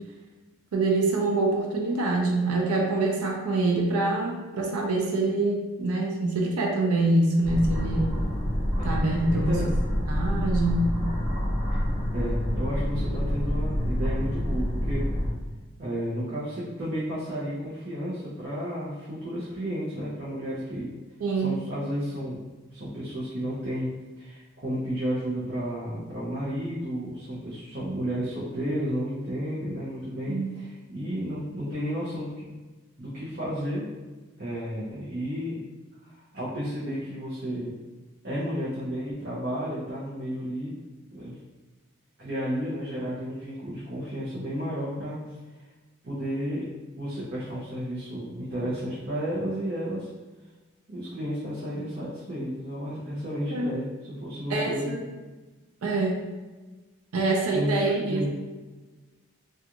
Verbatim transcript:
Poderia ser uma boa oportunidade. Aí eu quero conversar com ele para para saber se ele, né, assim, se ele quer também isso, né, se ele tá aberto para É, possibilidade. é, eu acho que você está tendo uma ideia muito boa, porque é, no caso você também passaria confiança para futuras clientes, né? Para mulheres que são, Sim, às vezes são, são pessoas que não têm como pedir ajuda para para o marido, são pessoas, são mulheres solteiras, não entendem, né, muito bem, e não, não tem nem noção do que, do que fazer. É, e ao perceber que você é mulher também, trabalha, está no meio ali, é, criaria, né, geraria um vínculo de confiança bem maior para poder você prestar um serviço interessante para elas e elas e os clientes né, saírem satisfeitos. É uma excelente ideia. Se eu fosse você, essa, é, é essa a ideia mesmo.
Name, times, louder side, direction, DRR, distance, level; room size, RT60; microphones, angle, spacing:
voice 1, 0.7-8.1 8.8-9.6 10.1-10.9 21.2-21.6 30.3-30.5 53.5-53.7 54.5-55.1 55.8-56.3 57.1-58.3, right 2 dB, 85° right, -1 dB, 0.5 m, -25 dB
sound 1, 7.4-15.3, equal, 20° right, 1.3 m, -27 dB
voice 2, 9.3-9.7 12.1-15.0 15.8-20.9 21.4-22.4 22.7-23.9 24.2-32.5 33.0-33.8 34.4-35.6 36.0-37.7 38.2-40.7 41.1-41.4 42.2-45.2 46.0-46.7 47.0-50.1 50.9-54.9 57.5-58.3, equal, 45° right, -10 dB, 0.6 m, -32 dB
2.4 x 2.3 x 2.8 m, 1.2 s
head